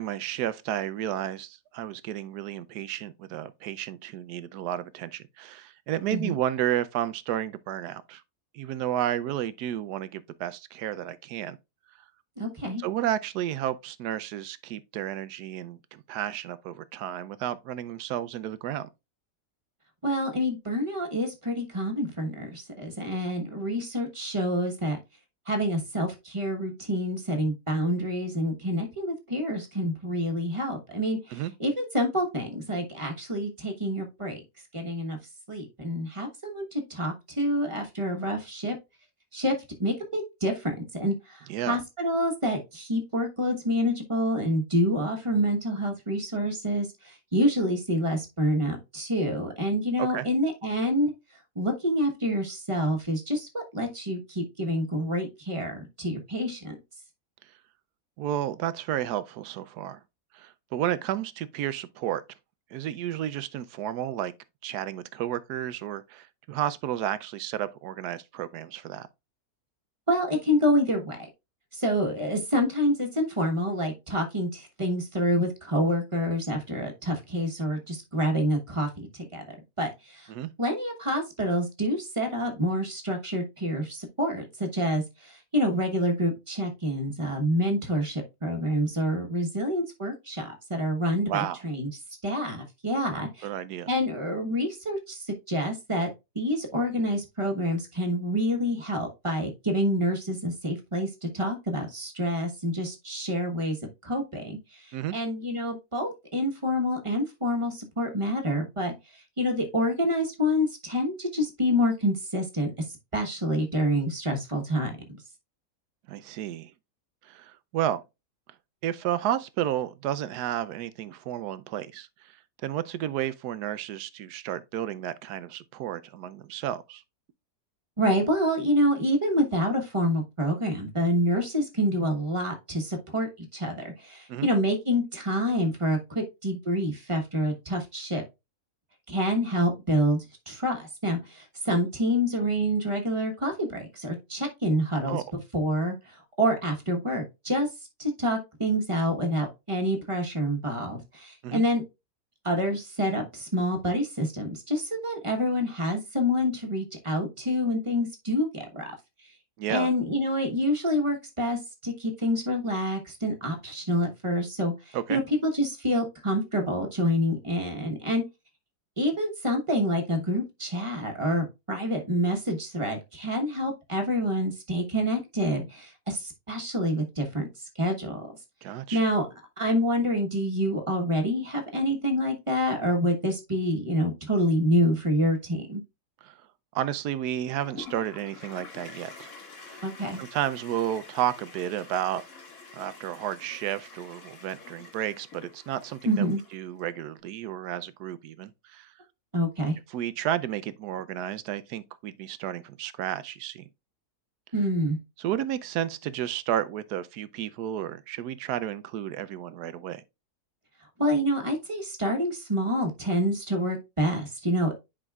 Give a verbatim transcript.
My shift, I realized I was getting really impatient with a patient who needed a lot of attention. And it made me Mhm. wonder if I'm starting to burn out, even though I really do want to give the best care that I can. Okay. So, what actually helps nurses keep their energy and compassion up over time without running themselves into the ground? Well, I mean, burnout is pretty common for nurses, and research shows that having a self care routine, setting boundaries, and connecting with peers can really help. I mean, Hmm. even simple things like actually taking your breaks, getting enough sleep, and have someone to talk to after a rough shift shift make a big difference. And Yeah. hospitals that keep workloads manageable and do offer mental health resources usually see less burnout too. And, you know, Okay. in the end, looking after yourself is just what lets you keep giving great care to your patients. Well, that's very helpful so far. But when it comes to peer support, is it usually just informal, like chatting with coworkers, or do hospitals actually set up organized programs for that? Well, it can go either way. So uh, sometimes it's informal, like talking t- things through with coworkers after a tough case or just grabbing a coffee together. But Hmm. plenty of hospitals do set up more structured peer support, such as, you know, regular group check-ins, uh, mentorship programs, or resilience workshops that are run by Wow, trained staff. Yeah. good idea. And uh, research suggests that these organized programs can really help by giving nurses a safe place to talk about stress and just share ways of coping. Hmm. And, you know, both informal and formal support matter, but, you know, the organized ones tend to just be more consistent, especially during stressful times. I see. Well, if a hospital doesn't have anything formal in place, then what's a good way for nurses to start building that kind of support among themselves? Right. Well, you know, even without a formal program, the nurses can do a lot to support each other. You Hmm. know, making time for a quick debrief after a tough shift can help build trust. Now, some teams arrange regular coffee breaks or check in huddles Oh, before or after work just to talk things out without any pressure involved. hmm, And then others set up small buddy systems just so that everyone has someone to reach out to when things do get rough. yeah, And, you know, it usually works best to keep things relaxed and optional at first. So, you okay. know, people just feel comfortable joining in. And even something like a group chat or private message thread can help everyone stay connected, especially with different schedules. Gotcha. Now, I'm wondering, do you already have anything like that, or would this be, you know, totally new for your team? Honestly, we haven't started anything like that yet. Okay. Sometimes we'll talk a bit about after a hard shift or we'll vent during breaks, but it's not something that we Hmm. do regularly or as a group even. Okay. If we tried to make it more organized, I think we'd be starting from scratch, you see. Hmm. So would it make sense to just start with a few people or should we try to include everyone right away? Well, you know, I'd say starting small tends to work best. You know,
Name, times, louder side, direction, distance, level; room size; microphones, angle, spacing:
voice 1, 0.0-8.2 8.5-11.6 12.8-18.9 31.3-31.5 41.5-41.8 50.0-50.3 58.2-60.0 60.3-62.2 62.7-64.3 64.6-69.1 80.3-80.5 91.3-91.6 93.4-93.9 104.9-105.1 116.1-116.7 117.2-118.0 118.8-122.4 122.6-127.0 134.3-134.5 145.1-145.2 151.4-151.6 159.6-159.9 164.9-165.2 178.6-179.0 186.2-186.4 186.7-189.3 189.6-189.8 190.2-192.2 192.7-198.9 199.9-203.7 205.2-210.0, right 12 dB, 90° right, 1.1 m, -32 dB
voice 2, 12.4-12.8 20.0-25.0 25.5-34.4 34.7-35.2 35.5-38.7 39.3-39.5 39.8-41.4 41.7-51.1 51.6-56.7 70.1-71.2 71.7-79.4 79.8-80.3 80.6-91.9 92.2-93.5 93.9-96.1 96.3-103.8 104.0-108.9 109.4-112.7 113.1-115.0 128.0-138.2 139.1-145.2 145.5-145.9 146.4-147.7 148.0-151.8 152.4-158.8 159.7-168.2 169.0-177.5 177.8-178.2 178.9-179.3 179.6-185.8 189.8-190.2 196.0-196.4 199.3-199.8 204.5-205.0 211.0-214.9, equal, 20° right, 1.1 m, -27 dB
Toilet flush, 187.6-196.8, left 4 dB, 75° left, 2.2 m, -47 dB
9.9 x 4.9 x 2.3 m
omnidirectional pair, 1.6 m